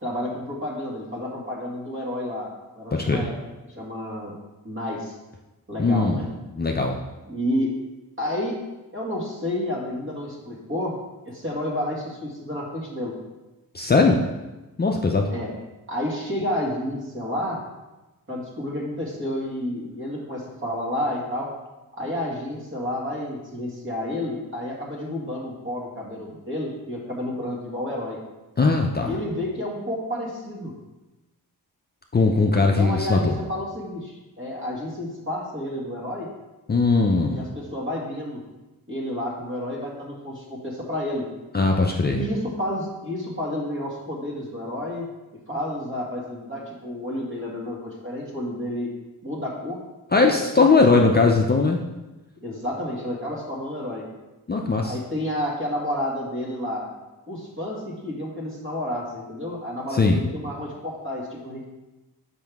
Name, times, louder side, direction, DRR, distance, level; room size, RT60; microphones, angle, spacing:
voice 1, 0.0-2.5 2.8-3.4 3.7-4.4 4.6-5.1 5.7-6.3 7.3-7.7 8.2-8.6 8.9-11.0 11.2-13.2 15.3-15.6 15.9-17.6 18.3-21.5 22.0-28.2 29.0-30.7 32.5-36.3 37.3-38.4 38.9-41.3 42.1-45.1 45.5-48.9 49.2-49.8 50.1-50.7 50.9-51.2 52.4-54.1 54.9-56.9 57.3-61.6, left 1 dB, 35° right, -3 dB, 1.9 m, -30 dB
voice 2, 2.9-3.2 5.8-6.2 6.5-7.0 13.7-14.2 14.8-15.3 28.6-29.1 32.1-33.4 36.7-37.5 41.5-42.2 50.1-51.8 54.5-55.0 59.9-60.2, left 3 dB, 25° left, 1 dB, 0.5 m, -19 dB
5.6 x 5.2 x 3.5 m, 1.1 s
cardioid pair, 75°, 36 cm